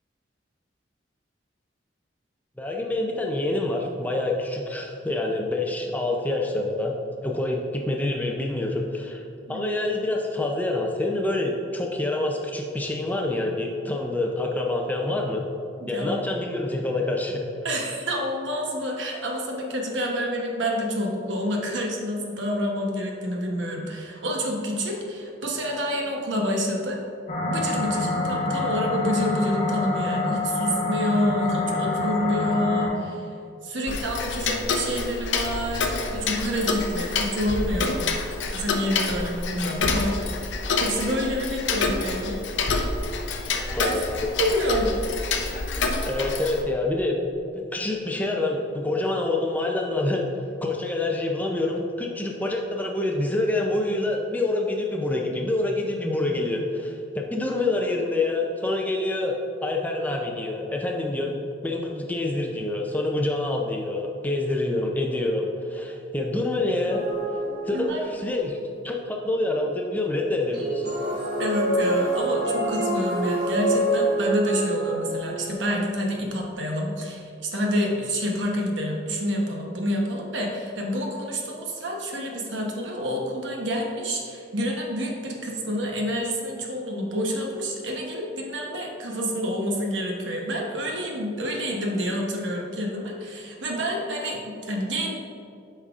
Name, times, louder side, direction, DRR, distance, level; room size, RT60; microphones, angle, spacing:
voice 1, 2.6-6.9 7.2-9.2 9.5-15.4 15.9-17.5 43.6-44.3 46.1-47.2 47.5-50.3 50.6-67.1 67.7-68.6 68.8-70.9, left 2 dB, 10° left, 0 dB, 0.5 m, -26 dB
voice 2, 15.8-16.2 17.6-27.0 27.4-33.3 33.6-38.0 38.5-40.5 40.8-42.9 43.8-43.9 44.4-44.9 67.7-68.0 71.4-95.2, equal, 80° right, 0 dB, 1.0 m, -28 dB
sound 1, 27.3-32.9, left 2 dB, 35° left, 0.9 m, -26 dB
Tick-tock, 33.9-46.6, left 3 dB, 75° left, 0.6 m, -27 dB
sound 2, 66.9-68.2 70.5-75.8, right 1 dB, 55° right, 1.5 m, -26 dB
8.3 x 5.6 x 2.5 m, 2.6 s
head